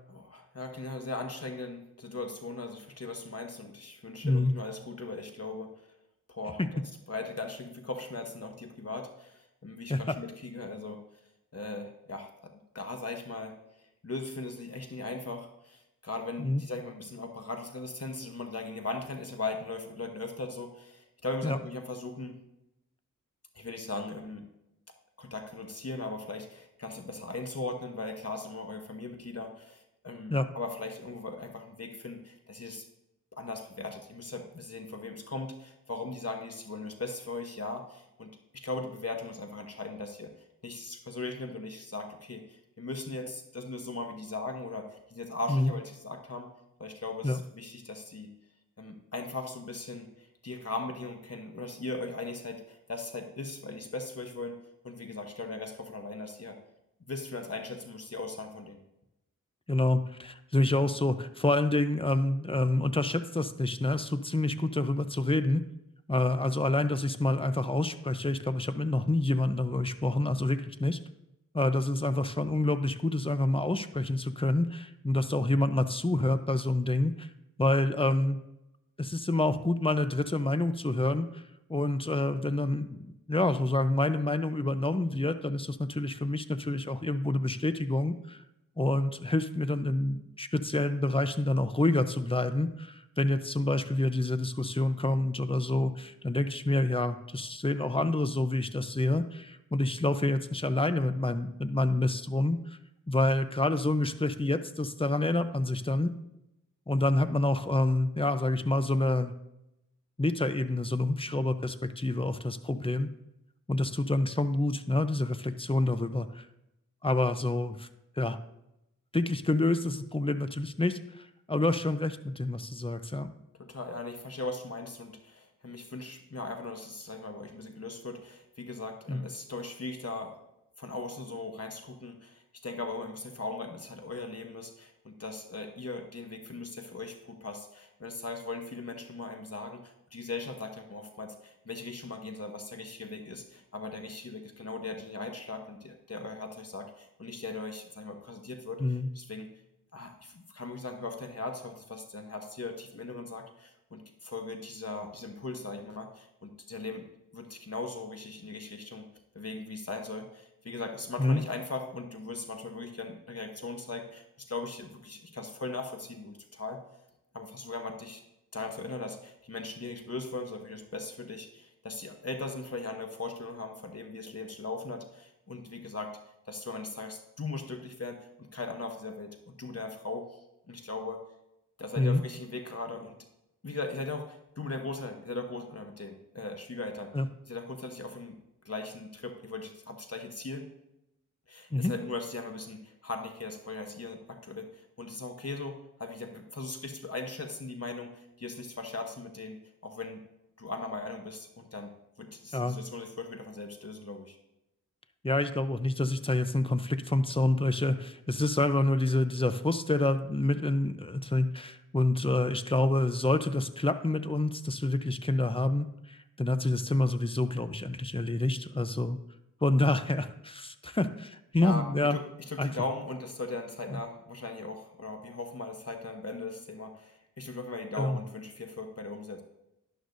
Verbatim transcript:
Oh, ja, klingt nach 'ner sehr anstrengenden Situation. Also, ich verstehe, was du meinst und ich wünsche dir wirklich Mhm. nur alles Gute, weil ich glaube, boah, das bereitet ganz schön viel Kopfschmerzen, auch dir privat, ähm, wie ich grad schon mitkriege. Also, äh, ja, da sage ich mal, Lösung finden ist nicht echt nicht einfach. Grade wenn die, Mhm. sage ich mal, 'n bisschen auch beratungsresistent sind und man da gegen die Wand rennt, ist ja bei alten Läufen Leuten öfter so. Ich glaube, wir müssen halt Ja. wirklich einfach versuchen ich will nicht sagen, ähm, Kontakt reduzieren, aber vielleicht kannst du besser einzuordnen, weil klar sind immer eure Familienmitglieder, ähm, Ja. aber vielleicht irgendwo einfach 'n Weg finden, dass ihr es anders bewertet. Ihr müsst halt sehen, von wem es kommt, warum die sagen dies, die wollen nur das Beste für euch, ja. Und ich glaube, die Bewertung ist einfach entscheidend, dass ihr nichts persönlich nimmt und nicht sagt: „Okay, wir müssen jetzt das und das so machen, wie die sagen“, oder „die sind jetzt Arschlöcher, Mhm. weil sie's gesagt haben“, weil ich glaube, es Ja. ist wichtig, dass die, ähm, einfach so 'n bisschen die Rahmenbedingungen kennen und dass ihr euch einig seid, dass es halt ist, weil die das Beste für euch wollen. Und wie gesagt, ich glaube, der Rest kommt von alleine, dass ihr wisst, wie man's einschätzen müsst, die Aussagen von denen. Genau, sehe ich auch so. Vor allen Dingen, ähm, ähm, unterschätzt das nicht, ne? Es tut ziemlich gut, darüber zu reden. Äh, also, allein, dass ich's mal einfach ausspreche. Ich glaube, ich habe mit noch nie jemandem darüber gesprochen, also, wirklich nicht. Äh, dass es einfach schon unglaublich gut ist, einfach mal aussprechen zu können und dass da auch jemand mal zuhört bei so 'm Ding. Weil, ähm, es ist immer auch gut, mal 'ne dritte Meinung zu hören. Und, äh, wenn dann, ja, sozusagen meine Meinung übernommen wird, dann ist das natürlich für mich natürlich auch irgendwo 'ne Bestätigung und hilft mir dann in speziellen Bereichen dann auch ruhiger zu bleiben. Wenn jetzt zum Beispiel wieder diese Diskussion kommt oder so, dann denke ich mir: „Ja, das sehen auch andere so, wie ich das sehe. Und ich laufe hier jetzt nicht alleine mit meinem mit meinem Mist rum.“ Weil grade so 'n Gespräch wie jetzt, das daran erinnert man sich dann. Und dann hat man auch, ähm, ja, sage ich mal, so 'ne Metaebene, so 'ne Hubschrauberperspektive auf das Problem. Und das tut dann schon gut, ne, diese Reflexion darüber. Aber so, ja, wirklich gelöst ist das Problem natürlich nicht. Aber du hast schon recht mit dem, was du sagst, ja. Total, ja, ne, ich verstehe, was du meinst und, ähm, ich wünsche mir einfach nur, dass es, sage ich mal, bei euch 'n bisschen gelöst wird. Wie gesagt, ähm, Mhm. es ist, glaube ich, schwierig, da von außen so reinzugucken. Ich denke aber, ihr müsst euch vor Augen halten, dass es halt euer Leben ist und dass, äh, ihr den Weg finden müsst, der für euch gut passt. Am Ende des Tages wollen viele Menschen immer einem sagen und die Gesellschaft sagt einem oftmals, in welche Richtung man gehen soll, was der richtige Weg ist. Aber der richtige Weg ist genau der, den ihr einschlagt und der der euer Herz euch sagt und nicht der, der euch, sage ich mal, präsentiert wird. Mhm. Deswegen, ah, ich kann wirklich sagen, hör auf dein Herz, hör auf das, was dein Herz dir tief im Inneren sagt und folge dieser diesem Impuls, sage ich mal. Und dein Leben wird sich genauso richtig in die richtige Richtung bewegen, wie's sein soll. Wie gesagt, ist manchmal nicht Mhm. einfach und du würdest manchmal wirklich gerne 'ne Reaktion zeigen. Das glaube ich dir wirklich ich kann's voll nachvollziehen, wirklich total. Aber versuche einfach, dich daran zu erinnern, dass die Menschen dir nichts Böses wollen, sondern wirklich das Beste für dich, dass die älter sind, vielleicht andere Vorstellungen haben von dem, wie das Leben zu laufen hat. Und wie gesagt, dass du am Ende des Tages du musst glücklich werden und kein anderer auf dieser Welt und du mit deiner Frau. Und ich glaube, da seid ihr aufm Mhm. richtigen Weg grade und wie gesagt, ihr seid ja auch du mit deinen Großeltern, ihr seid auch Großeltern mit den, äh, Schwiegereltern. Ja. Ihr seid ja grundsätzlich aufm gleichen Trip. Ihr wollt habt das gleiche Ziel. Ist halt Mhm. nur, dass die einfach 'n bisschen hartnäckiger das wollen als ihr aktuell. Und das ist auch okay so. Aber wie gesagt, versuch's richtig zu einschätzen, die Meinung, dir es nicht zu verscherzen mit denen, auch wenn du anderer Meinung bist und dann wird die Ja. Situation sich wieder von selbst lösen, glaube ich. Ja, ich glaube auch nicht, dass ich da jetzt 'n Konflikt vom Zaun breche. Es ist einfach nur diese dieser Frust, der da mit in äh, drin und, äh, ich glaube, sollte das klappen mit uns, dass wir wirklich Kinder haben, dann hat sich das Thema sowieso, glaube ich, endlich erledigt. Also, von daher, ja, Ja, ich ja, drücke ich drücke die einfach Daumen und das sollte dann ja. zeitnah wahrscheinlich auch oder wir hoffen mal, dass zeitnah beendet ist das Thema. Ich drücke auf jeden Fall die Daumen und Genau. wünsche viel Erfolg bei der Umsetzung.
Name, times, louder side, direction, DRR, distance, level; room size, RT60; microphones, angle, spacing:
voice 1, 0.1-5.7 6.3-6.8 7.1-11.0 11.5-13.5 14.0-22.4 23.5-24.5 25.2-32.9 33.3-46.5 46.8-48.3 48.8-54.6 54.8-56.6 57.1-58.8 123.6-130.3 130.8-148.8 149.1-149.5 149.9-157.1 157.3-159.1 159.3-166.8 167.3-168.2 168.5-176.2 176.4-180.4 180.7-181.2 181.8-183.2 183.6-187.1 187.5-188.4 188.6-190.7 191.5-200.2 200.6-204.4 221.6-229.4, left 3 dB, 50° left, 5 dB, 1.0 m, -39 dB
voice 2, 59.7-65.6 66.1-71.0 71.5-77.3 77.6-78.4 79.0-81.4 81.7-88.4 88.8-102.8 103.1-106.1 106.9-109.3 110.2-113.1 113.7-116.5 117.0-117.9 118.2-118.4 119.1-123.3 129.1-129.2 148.8-149.1 161.2-161.4 182.0-182.2 187.1-187.3 191.7-191.9 202.5-202.8 205.2-219.2 219.6-222.2 222.6-222.7 228.0-228.2, left 2 dB, 15° left, 11 dB, 0.7 m, -28 dB
11.5 x 11.0 x 2.6 m, 0.87 s
cardioid pair, 45°, 32 cm